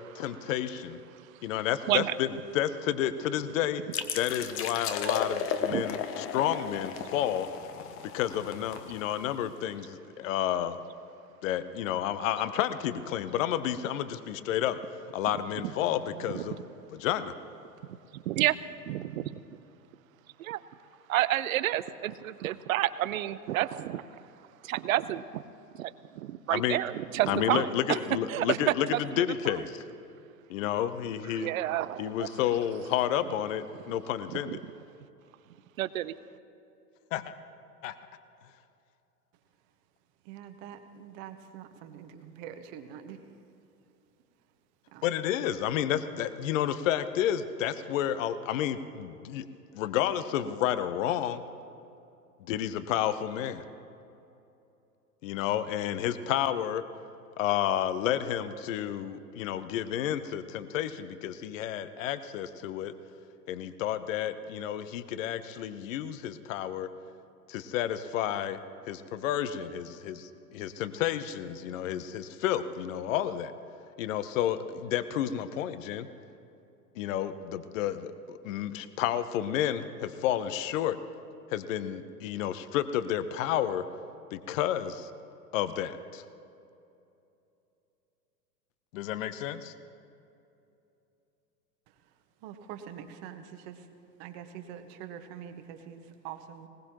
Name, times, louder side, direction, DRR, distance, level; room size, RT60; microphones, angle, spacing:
voice 1, 0.1-1.0 1.4-3.8 4.1-7.5 8.1-10.8 11.4-14.8 15.1-16.6 16.9-17.3 26.5-26.8 27.3-28.9 29.2-29.8 30.5-31.5 32.0-34.6 37.1-37.2 37.8-37.9 45.0-49.4 49.7-51.4 52.4-53.6 55.2-56.8 57.4-62.9 63.5-66.9 67.5-68.6 68.9-73.5 74.0-76.1 77.0-81.0 81.5-83.8 84.3-85.1 85.5-86.2 88.9-89.7, left 11 dB, 55° left, 13 dB, 0.8 m, -31 dB
sound 1, 3.9-9.5, left 8 dB, 30° left, 0.9 m, -35 dB
voice 2, 16.3-16.6 18.1-18.6 18.9-19.4 20.4-20.6 21.1-24.0 24.6-25.4 25.7-28.0 28.3-29.5 31.3-32.3 34.3-34.6 35.8-36.1, right 14 dB, 55° right, 16 dB, 0.7 m, -30 dB
voice 3, 40.2-43.2 44.9-45.0 92.4-93.9 94.2-96.7, right 9 dB, 40° right, 8 dB, 1.3 m, -44 dB
20.5 x 19.5 x 3.0 m, 2.8 s
figure-of-eight pair, 95°, 48 cm